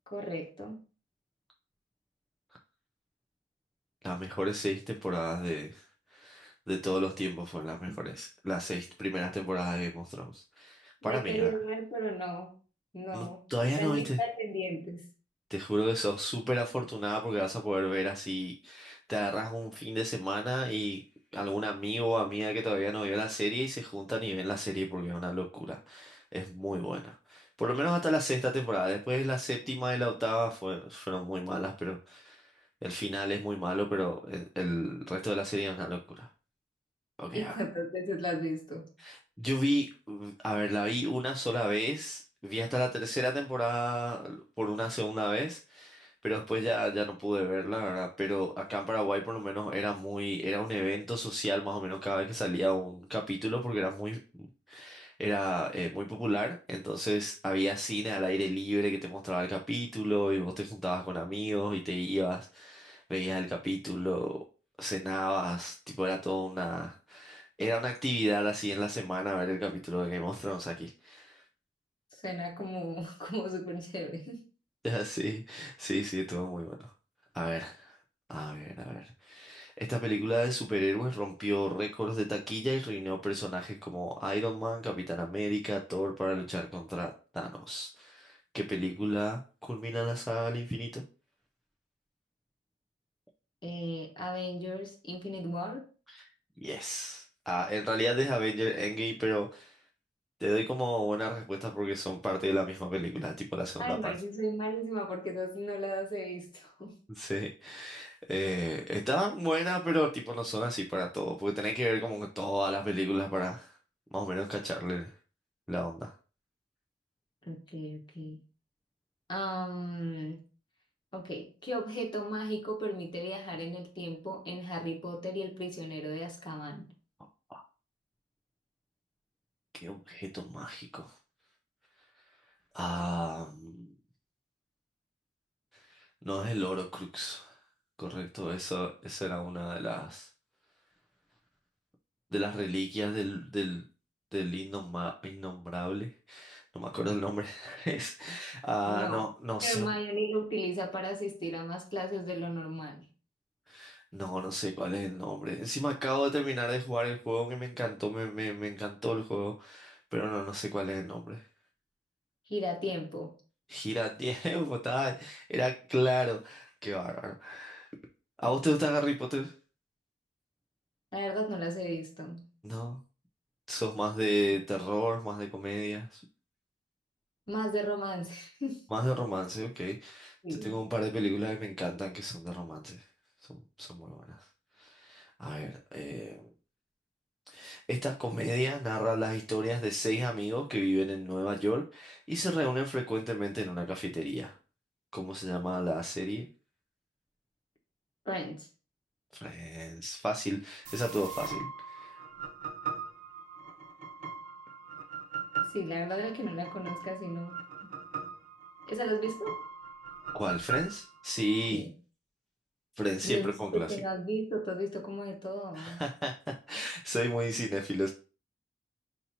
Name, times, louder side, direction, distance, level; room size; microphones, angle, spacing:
voice 1, 0.1-0.8 11.0-12.6 12.9-13.5 13.8-15.0 37.3-38.9 72.1-74.4 88.8-88.9 93.6-95.9 103.8-106.9 117.4-118.4 119.3-120.4 121.1-126.9 148.9-149.2 149.6-153.0 162.5-163.3 171.1-172.4 177.5-178.8 180.4-180.8 198.2-198.7 205.7-207.6 208.9-209.6 211.7-211.9 213.2-216.0, right 1 dB, 25° left, 1.0 m, -35 dB
voice 2, 4.0-5.9 6.1-11.5 13.1-14.2 15.5-21.0 21.3-32.5 32.8-36.3 37.2-37.6 39.0-54.2 54.7-64.4 64.8-71.4 74.8-76.9 77.3-78.0 78.3-91.0 96.1-96.3 96.6-99.8 100.4-104.1 107.2-113.7 114.1-115.1 115.7-116.1 127.5-127.6 129.8-131.2 132.7-133.9 135.7-137.6 138.0-140.3 142.3-143.8 144.3-149.9 153.7-161.5 163.7-167.9 168.4-169.5 172.6-173.0 173.7-176.2 178.9-180.3 180.6-183.0 183.8-184.5 184.8-186.5 187.5-194.6 195.1-196.5 199.4-202.2 210.3-211.8 213.0-213.9 215.7-216.3 216.7-218.1, equal, ahead, 0.4 m, -33 dB
sound 1, 200.8-211.7, right 7 dB, 45° right, 1.0 m, -40 dB
5.3 x 2.7 x 2.8 m
head